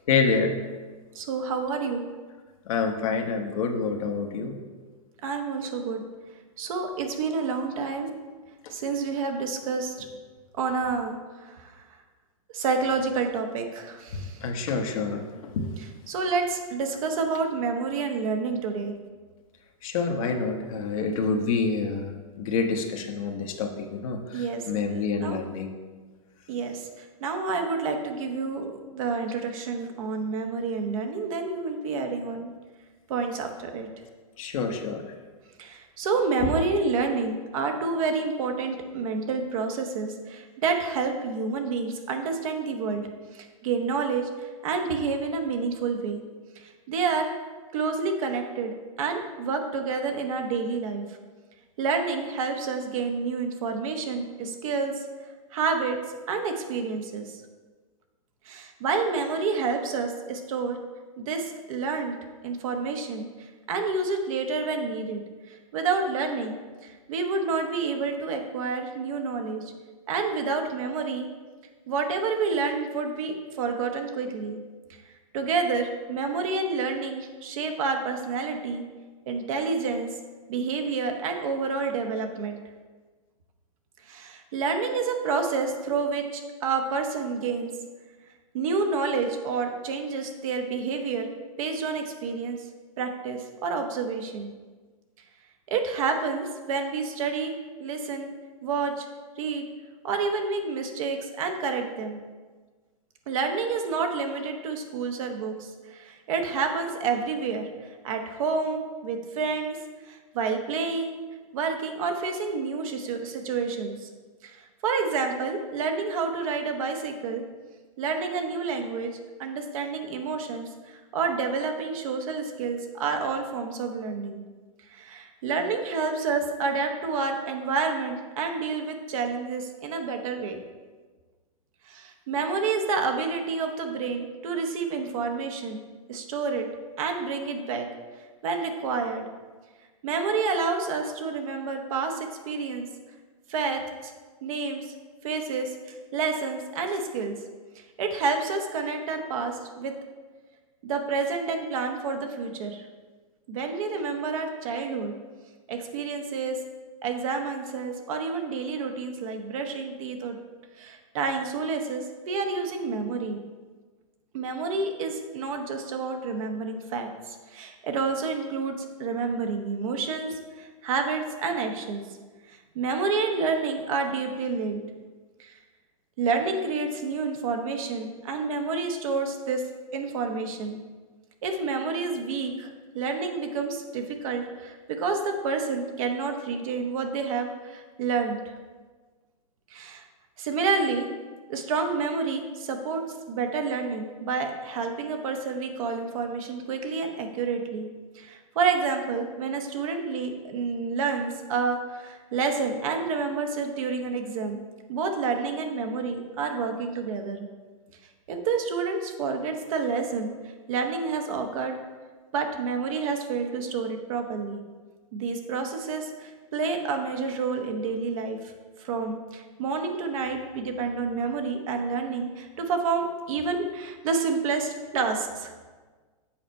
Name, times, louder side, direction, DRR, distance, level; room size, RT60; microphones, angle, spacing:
voice 1, 0.1-0.6 2.7-4.6 8.6-8.7 14.4-15.7 19.8-25.7 34.4-35.0, left 4 dB, 65° left, 4 dB, 1.1 m, -27 dB
voice 2, 1.1-2.0 5.2-6.0 6.6-8.1 8.7-9.9 10.6-11.7 12.5-14.4 16.1-18.9 24.3-24.6 25.2-25.4 26.5-32.5 33.1-33.9 35.6-43.1 43.3-46.2 46.6-47.3 47.7-51.0 51.8-54.9 55.5-56.0 56.3-57.3 58.4-60.8 61.2-62.1 62.4-65.2 65.5-66.6 66.8-69.7 70.1-71.3 71.9-74.6 75.3-78.8 79.3-80.1 80.5-82.6 84.1-87.7 88.5-92.6 93.0-94.5 95.7-97.5 97.8-98.3 98.6-99.1 99.4-99.6 100.0-102.2 103.3-109.8 110.0-111.2 111.5-114.1 114.4-117.4 118.0-119.1 119.4-124.4 124.9-130.6 131.9-135.8 136.1-136.7 137.0-137.9 138.4-139.3 140.0-142.9 143.5-144.1 144.4-144.9 145.2-147.4 147.7-149.9 150.8-152.9 153.5-155.1 155.7-156.6 157.0-160.4 160.8-163.4 164.3-172.0 172.7-174.8 175.4-175.5 176.2-179.6 179.9-180.8 181.4-188.4 189.7-190.0 190.4-191.1 191.5-193.0 193.3-197.9 198.1-204.6 204.9-207.5 208.3-210.3 210.7-211.8 212.3-214.6 215.1-218.5 218.8-225.5, right 4 dB, 65° right, 4 dB, 1.1 m, -29 dB
7.4 x 4.2 x 5.3 m, 1.4 s
hypercardioid pair, 120°, 19 cm